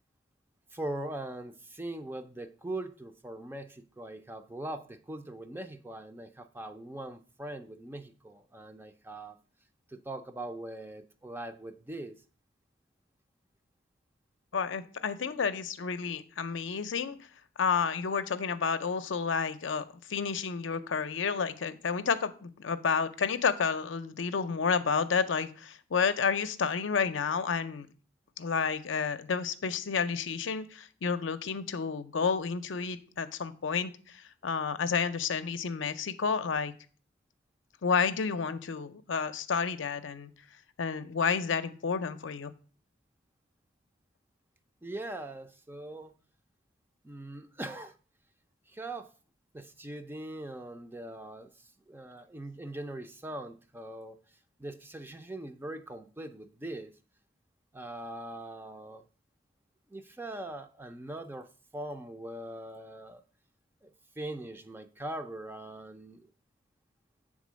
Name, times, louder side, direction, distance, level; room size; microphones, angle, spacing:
voice 1, 0.7-9.4 9.9-12.2 44.8-46.1 47.0-48.0 48.7-49.1 49.5-54.2 54.6-56.9 57.7-59.0 59.9-61.5 61.7-63.2 63.8-63.9 64.2-66.3, right 1 dB, 10° right, 0.4 m, -41 dB
voice 2, 14.5-17.2 17.6-19.8 20.1-27.9 28.4-36.7 37.8-40.3 40.8-42.5, left 5 dB, 75° left, 0.5 m, -30 dB
7.4 x 3.7 x 6.1 m
head